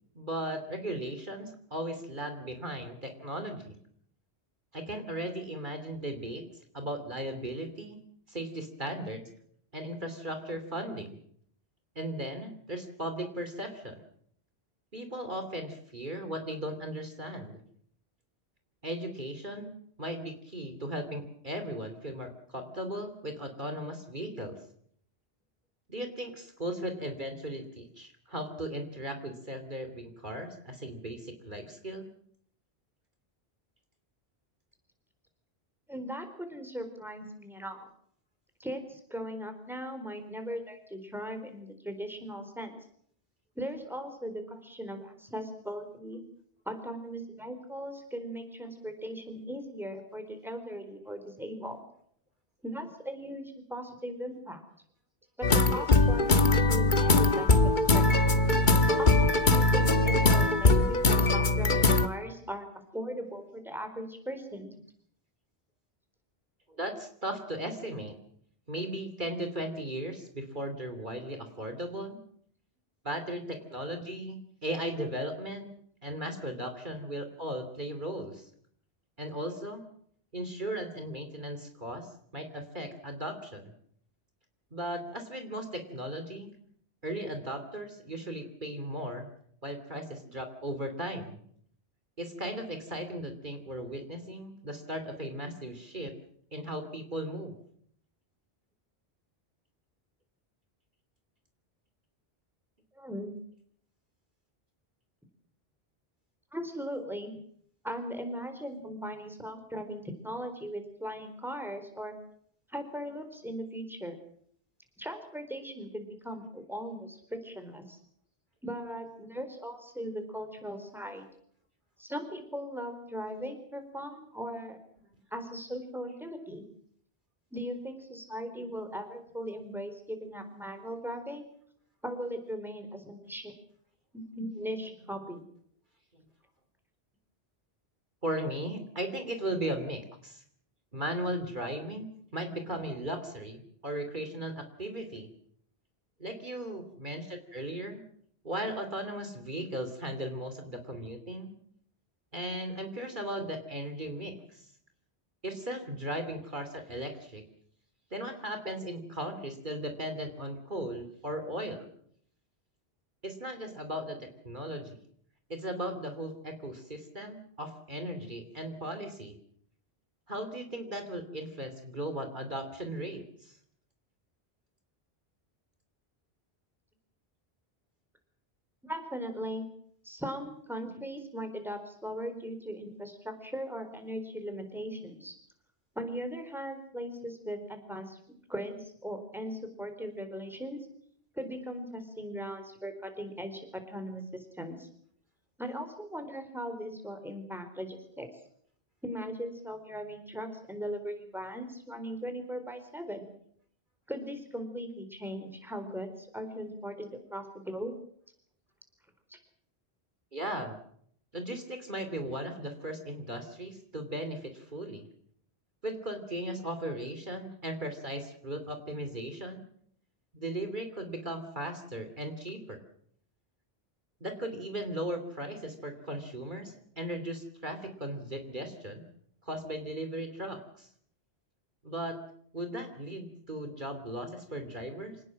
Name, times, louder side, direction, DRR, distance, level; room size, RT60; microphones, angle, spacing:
voice 1, 0.1-3.8 4.7-6.4 6.7-8.0 8.3-9.3 9.7-11.2 11.9-14.0 14.9-17.6 18.8-24.6 25.9-32.1 66.8-68.2 68.7-72.2 73.0-75.7 76.0-78.5 79.2-79.8 80.3-83.7 84.7-86.5 87.0-89.3 89.6-91.4 92.2-96.1 96.5-97.5 138.2-140.4 140.9-145.3 146.2-148.0 148.4-151.5 152.3-154.7 155.4-157.4 158.1-161.9 163.2-165.0 165.5-169.4 170.3-173.5 210.3-210.8 211.3-215.1 215.8-219.6 220.3-222.8 224.2-229.0 229.4-230.9 231.8-232.2 232.5-235.2, right 1 dB, 50° right, 7 dB, 3.1 m, -37 dB
voice 2, 35.9-37.9 38.6-42.8 43.6-46.2 46.7-51.9 52.6-54.6 55.4-58.2 59.0-62.7 62.9-64.7 103.0-103.3 106.5-107.3 107.8-112.1 112.7-114.2 115.0-118.0 118.6-121.3 122.0-124.8 125.3-126.7 127.5-131.4 132.0-133.5 134.1-135.5 178.8-179.7 180.0-185.3 186.0-190.9 191.4-194.9 195.6-198.4 199.0-203.3 204.1-207.9 209.3-209.4, equal, ahead, 7 dB, 4.3 m, -39 dB
sound 1, 55.4-62.1, left 2 dB, 50° left, 1.5 m, -22 dB
27.0 x 18.5 x 7.5 m, 0.64 s
omnidirectional pair, 1.0 m